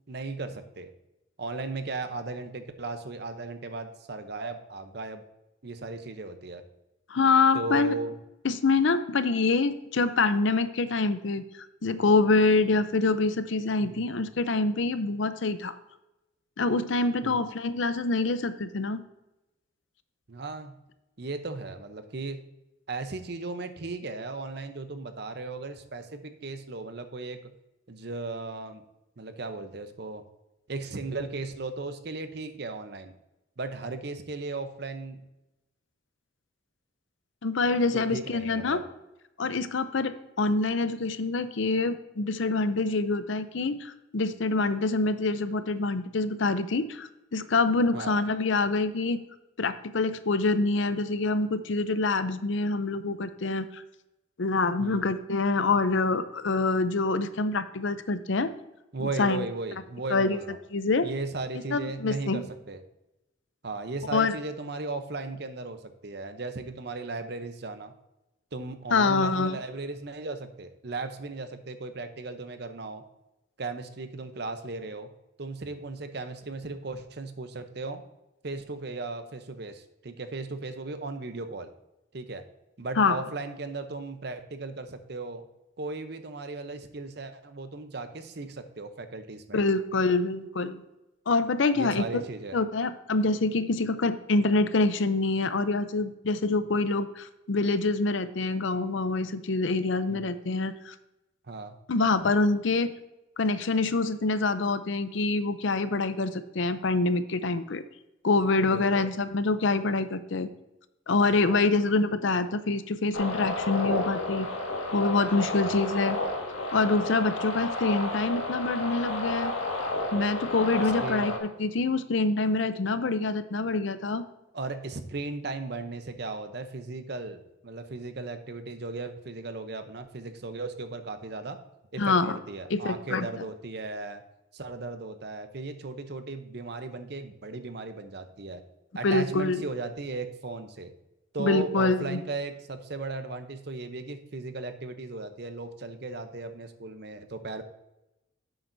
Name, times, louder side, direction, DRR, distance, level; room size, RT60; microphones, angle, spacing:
voice 1, 0.1-0.9 1.4-5.2 5.6-6.6 7.5-8.2 13.8-14.0 17.2-17.5 20.3-20.7 21.2-22.4 22.9-27.4 27.9-28.8 29.2-30.2 30.7-33.1 33.6-35.2 37.9-38.8 47.9-48.2 54.8-55.0 58.9-60.6 61.0-62.8 63.6-67.9 68.5-73.0 73.6-75.1 75.4-78.0 78.4-81.7 82.1-82.4 82.8-85.5 85.8-89.6 91.7-92.6 100.0-100.3 101.5-101.8 108.7-109.1 111.4-111.6 115.5-115.8 120.8-121.3 124.5-131.6 131.9-134.2 134.5-138.6 138.9-140.9 141.3-147.6, right 3 dB, 50° right, 9 dB, 0.7 m, -36 dB
voice 2, 7.1-8.0 8.4-15.7 16.6-19.0 37.4-38.8 39.4-49.2 49.6-53.8 54.4-58.5 59.2-59.5 60.1-60.4 60.7-61.1 61.7-62.4 64.1-64.3 68.9-69.6 83.0-83.2 89.5-90.8 91.3-92.1 92.5-100.9 101.9-102.9 103.4-107.8 108.2-110.5 111.1-114.5 114.9-116.2 116.7-119.5 120.1-124.2 132.0-132.3 132.7-133.3 139.0-139.6 141.4-142.2, left 3 dB, 65° left, 12 dB, 0.6 m, -26 dB
sound 1, 113.1-121.4, left 2 dB, 85° left, 1.8 m, -31 dB
10.5 x 7.9 x 2.6 m, 0.95 s
head